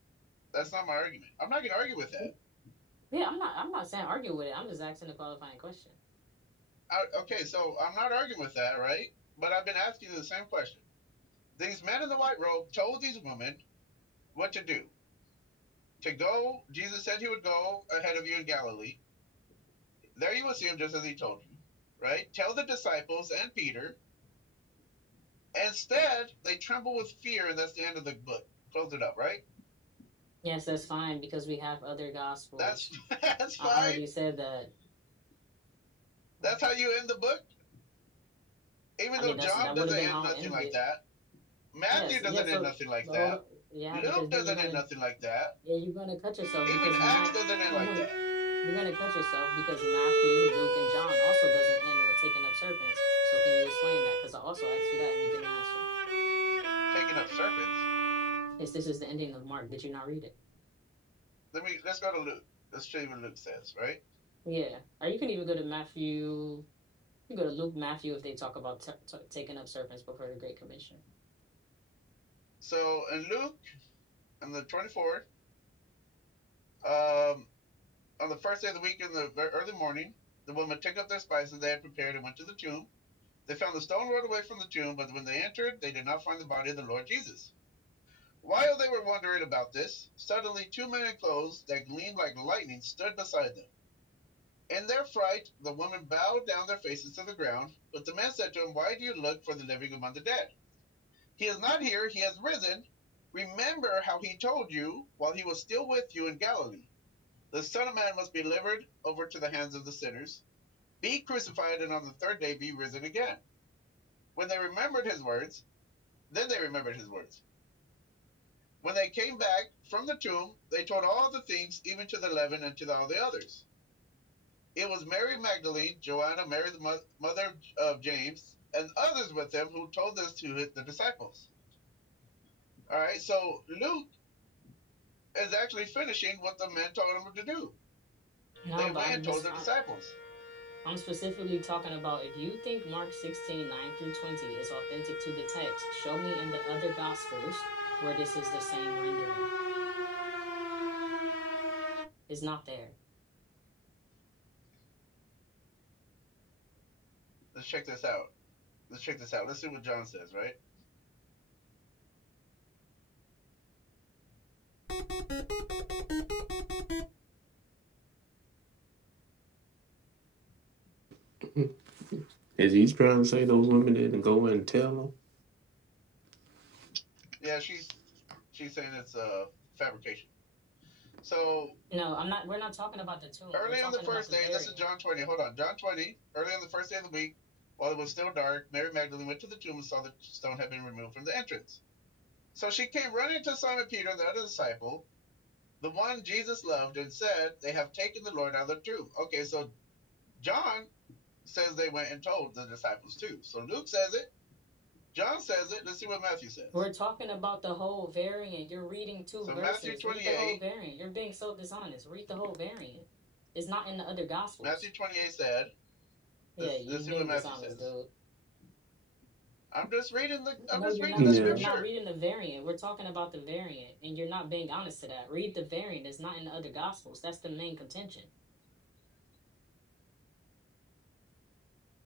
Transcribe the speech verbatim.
That's not my argument. I'm not gonna argue with that. Yeah, I'm not. I'm not saying argue with it. I'm just asking a qualifying question. I, okay, so I'm not arguing with that, right? But I've been asking you the same question. These men in the white robe told these women what to do. To go, Jesus said he would go ahead of you in Galilee. There you will see him just as he told you, right? Tell the disciples and Peter. Instead, they tremble with fear, and that's the end of the book. Close it up, right? Yes, that's fine, because we have other gospels. That's, that's fine. I already said that. That's how you end the book? Even I though mean, John doesn't end nothing ended. like that. Matthew yes, doesn't yeah, end nothing like well, that. Yeah, Luke doesn't end nothing like that. Yeah, you're going to cut yourself. Even Acts doesn't end like that. You're going to cut yourself because Matthew, Luke, and John also doesn't end with taking up serpents. So can you explain that? Because I also asked you that and you didn't answer. Taking up serpents? Yes, this is the ending of Mark. Did you not read it? Let me, let's go to Luke. Let's show you what Luke says, right? Yeah. Or you can even go to Matthew. You can go to Luke, Matthew if they talk about t t taking up serpents before the Great Commission. So in Luke, on the twenty-fourth, um, on the first day of the week in the early morning, the women took up their spices they had prepared and went to the tomb. They found the stone rolled away from the tomb, but when they entered, they did not find the body of the Lord Jesus. While they were wondering about this, suddenly two men in clothes that gleamed like lightning stood beside them. In their fright, the women bowed down their faces to the ground, but the men said to them, "Why do you look for the living among the dead? He is not here, he has risen. Remember how he told you while he was still with you in Galilee. The Son of Man must be delivered over to the hands of the sinners, be crucified, and on the third day be risen again." When they remembered his words, then they remembered his words. When they came back from the tomb, they told all the things, even to the eleven and to all the others. It was Mary Magdalene, Joanna, Mary the mo mother of James, and others with them who told this to the disciples. All right, so Luke is actually finishing what the men told him to do. No, they went and told the disciples. I'm specifically talking about if you think Mark sixteen, nine through twenty is authentic to the text, show me in the other Gospels where this is the same rendering. It's not there. Let's check this out. Let's check this out. Let's see what John says, right? Is he trying to say those women didn't go and tell them? Yeah, she's she's saying it's a uh, fabrication. So no, I'm not. We're not talking about the tomb. Early on the first day, this is John twenty. Hold on, John twenty. Early on the first day of the week, while it was still dark, Mary Magdalene went to the tomb and saw the stone had been removed from the entrance. So she came running to Simon Peter, the other disciple, the one Jesus loved, and said, "They have taken the Lord out of the tomb." Okay, so John says they went and told the disciples too. So Luke says it. John says it. Let's see what Matthew says. We're talking about the whole variant. You're reading two so verses. Matthew twenty-eight. Read the whole variant. You're being so dishonest. Read the whole variant. It's not in the other Gospels. Matthew twenty-eight said. Yeah, you let's see what Matthew says. Dude. I'm just reading the. I'm no, just reading not, the scripture. You're not reading the variant. We're talking about the variant, and you're not being honest to that. Read the variant. It's not in the other Gospels. That's the main contention.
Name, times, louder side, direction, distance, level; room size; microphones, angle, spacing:
voice 1, 0.5-2.3 6.9-9.1 9.4-10.7 11.6-13.6 14.4-14.8 16.0-18.9 20.2-21.4 22.0-23.9 25.5-28.4 28.7-29.4 32.6-34.0 36.4-37.4 39.0-41.0 41.7-43.4 43.9-45.5 46.7-48.1 56.9-57.8 61.5-62.4 62.7-64.0 72.6-73.8 74.4-75.2 76.8-77.4 78.2-80.1 80.5-82.9 83.5-87.5 88.4-93.6 94.7-100.5 101.4-102.8 103.3-106.8 107.5-110.4 111.0-113.4 114.4-115.6 116.3-117.3 118.8-123.6 124.8-128.4 128.7-131.5 132.9-134.0 135.3-137.7 138.8-140.1 157.5-158.3 158.9-160.5 177.4-177.9 178.5-179.5 179.8-180.2 181.2-181.7 183.5-187.3 187.8-191.8 192.6-195.0 195.8-199.7 200.4-200.9 201.5-204.2 205.1-206.7 209.4-210.6 214.6-215.7 216.6-217.7 219.7-221.8, left 2 dB, 45° left, 0.5 m, -33 dB
voice 2, 3.1-5.8 30.4-32.9 33.6-34.7 39.2-40.7 41.9-42.7 43.0-43.4 43.7-44.8 45.7-47.3 47.7-48.1 48.6-55.8 58.6-60.3 64.4-66.6 67.3-71.0 138.6-139.7 140.8-147.7 148.0-149.5 152.3-152.9 181.9-184.8 206.7-213.0 213.5-214.9 216.6-218.0 220.6-228.3, right 1 dB, 20° right, 0.9 m, -38 dB
Bowed string instrument, 46.4-54.3 54.6-59.4, right 1 dB, 90° right, 0.8 m, -29 dB
sound 1, 138.6-152.1, left 2 dB, 85° left, 1.0 m, -38 dB
sound 2, 164.9-167.0, left 1 dB, 70° left, 1.0 m, -35 dB
voice 3, 172.6-175.1 221.2-221.6, right 4 dB, 60° right, 0.4 m, -24 dB
2.8 x 2.3 x 2.3 m
head